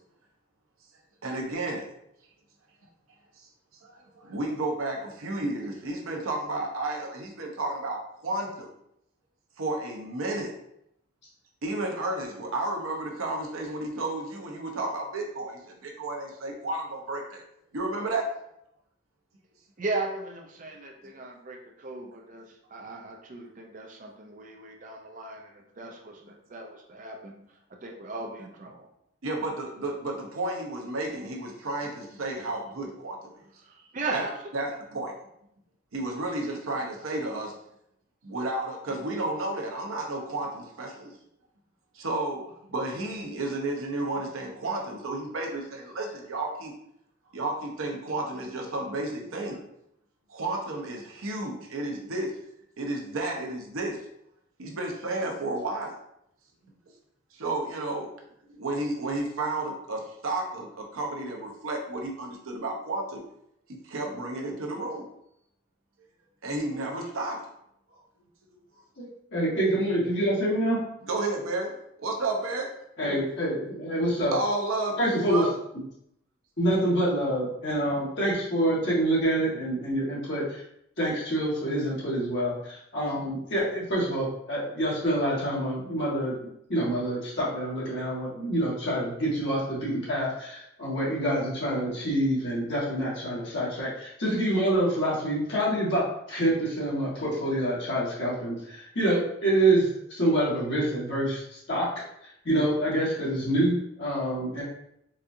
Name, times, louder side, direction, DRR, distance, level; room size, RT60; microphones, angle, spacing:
voice 1, 1.2-1.9 3.4-3.5 3.8-8.7 9.6-10.5 11.6-17.4 17.7-18.3 29.2-33.4 34.1-34.3 34.5-35.1 35.9-37.5 38.2-41.1 41.9-46.7 47.3-49.6 50.3-52.4 52.8-54.0 54.6-56.0 56.6-56.7 57.3-58.1 58.5-63.2 63.7-65.1 66.4-67.4 67.9-68.0 68.5-68.6 71.0-72.7 74.3-75.0 75.3-75.6, right 2 dB, 85° right, 0 dB, 0.7 m, -32 dB
voice 2, 19.8-27.4 27.8-28.9 33.6-34.6, right 2 dB, 40° right, 1 dB, 0.5 m, -37 dB
voice 3, 69.0-70.8 73.0-74.4 75.0-75.4 76.6-80.6 81.0-86.3 86.7-102.0 102.4-104.6, right 1 dB, 55° left, -7 dB, 1.4 m, -26 dB
4.1 x 2.4 x 2.6 m, 0.75 s
head